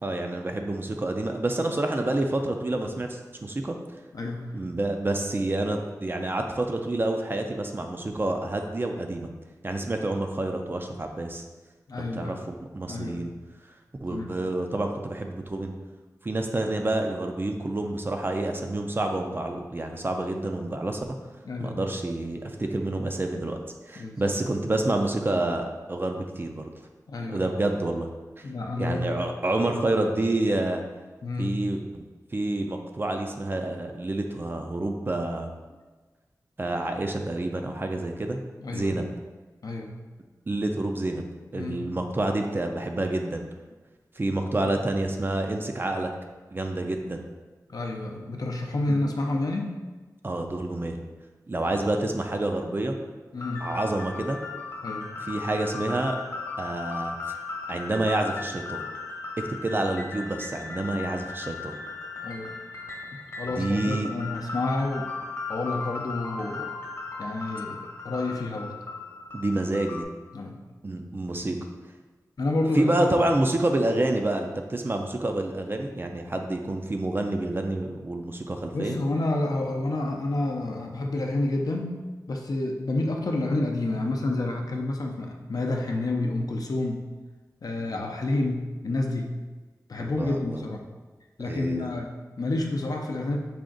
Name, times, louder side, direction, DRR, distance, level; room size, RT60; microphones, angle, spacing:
voice 1, 0.0-3.8 4.5-9.3 9.6-11.4 12.0-13.3 14.0-15.7 16.2-21.0 21.6-23.6 23.9-26.6 27.3-28.1 28.4-28.5 28.8-30.8 31.4-32.0 32.3-35.5 36.6-38.4 38.7-39.1 40.5-41.2 41.5-43.4 44.2-46.1 46.5-47.2 48.9-49.0 50.2-51.0 51.5-53.0 53.6-54.4 55.2-56.2 56.6-57.4 57.7-58.8 59.6-61.8 63.5-64.1 69.3-70.1 70.8-71.6 72.7-79.0 90.0-90.6 91.4-91.9, right 2 dB, 30° right, 4 dB, 0.4 m, -28 dB
voice 2, 4.1-4.6 11.9-12.3 12.9-13.2 14.1-14.4 21.5-21.8 24.0-24.3 27.1-27.5 28.4-29.2 31.2-31.6 38.6-38.9 39.6-40.0 41.5-41.9 44.6-44.7 47.7-49.7 53.3-53.7 54.8-55.2 62.2-62.6 63.1-65.1 65.5-66.7 67.2-68.7 70.3-70.6 72.4-72.9 78.7-81.9 82.3-87.1 87.6-89.4 89.9-90.8 91.4-93.4, left 2 dB, 65° left, 2 dB, 0.5 m, -29 dB
sound 1, 53.4-70.0, left 4 dB, 40° left, 1.0 m, -37 dB
4.9 x 2.5 x 3.8 m, 1.3 s
wide cardioid pair, 95°, 7 cm